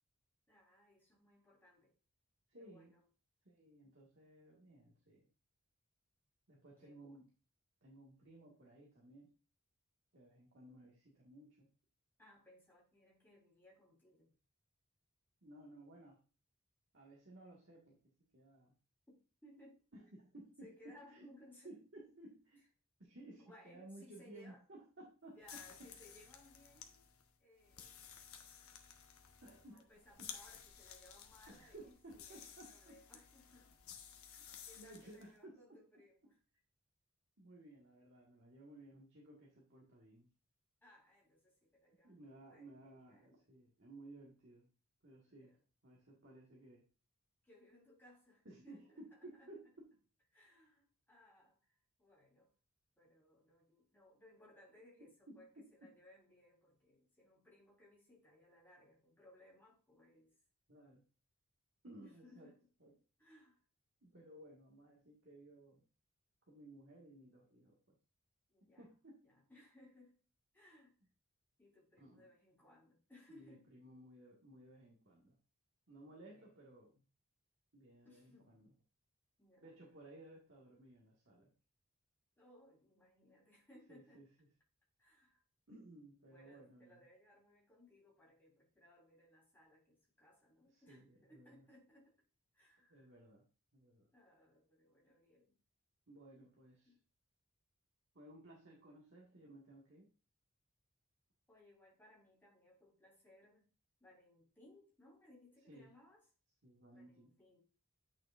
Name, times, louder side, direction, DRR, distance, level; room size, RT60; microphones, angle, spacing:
voice 1, 0.5-1.9 2.6-3.0 6.8-7.2 12.2-14.3 19.1-19.2 19.4-19.8 20.6-21.7 23.4-24.6 25.3-27.1 27.4-28.0 29.5-33.7 34.6-36.4 40.8-43.4 45.3-45.6 47.4-49.5 50.3-51.6 52.0-52.5 53.0-60.4 62.0-62.6 63.2-63.6 68.5-68.9 69.2-70.2 70.5-71.0 71.6-73.7 76.1-76.5 78.0-78.6 79.4-79.7 82.4-84.2 85.0-85.4 86.3-92.2 92.5-93.1 94.1-95.6 96.9-97.0 101.5-103.7 104.0-106.2 106.9-107.6, left 1 dB, 10° left, -4 dB, 3.6 m, -64 dB
voice 2, 2.5-2.9 3.4-5.3 6.5-7.3 7.8-9.3 10.1-11.7 15.4-16.2 16.9-18.7 19.9-21.3 21.6-22.6 23.0-25.6 29.4-29.9 30.2-30.3 31.5-33.0 34.3-34.4 34.8-35.8 37.4-40.3 42.0-44.7 45.0-45.5 45.8-46.8 48.4-49.9 55.3-55.7 60.7-61.0 61.8-62.5 62.8-62.9 64.0-65.8 66.5-67.9 68.8-69.2 72.0-72.3 73.3-75.4 75.9-76.9 77.7-78.7 79.6-81.5 83.9-84.3 85.7-87.0 90.7-91.6 92.9-93.4 93.7-94.1 96.1-96.9 98.1-100.1 105.7-105.9 106.6-107.3, right 1 dB, 55° right, -4 dB, 1.8 m, -58 dB
sound 1, 25.4-35.3, left 8 dB, 75° left, 1.0 m, -55 dB
8.7 x 6.4 x 2.5 m, 0.35 s
head